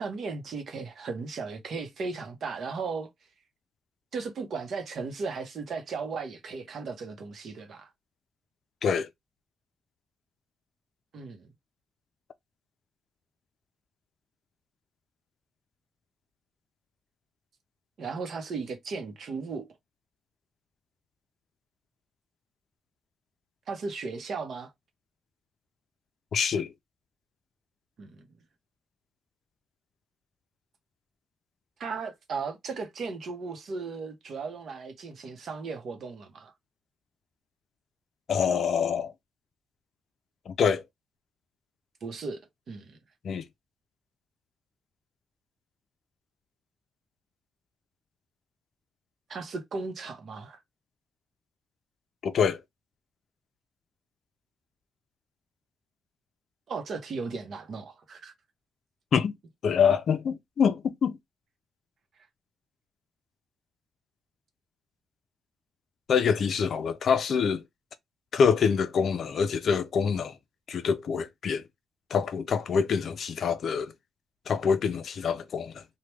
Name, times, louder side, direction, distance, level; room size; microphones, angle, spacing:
voice 1, 0.0-3.1 4.1-7.9 11.1-11.5 18.0-19.7 23.7-24.7 28.0-28.2 31.8-36.5 42.0-42.4 42.7-43.0 49.3-50.6 56.7-58.3, right 4 dB, 55° right, 0.8 m, -36 dB
voice 2, 26.3-26.7 38.3-39.1 40.5-40.8 43.2-43.5 52.2-52.6 59.1-59.3 59.6-61.2 66.1-67.6 68.3-70.4 70.7-71.6 72.1-73.9 74.5-75.8, left 6 dB, 55° left, 0.4 m, -25 dB
3.0 x 2.2 x 3.2 m
cardioid pair, 130°, 0 cm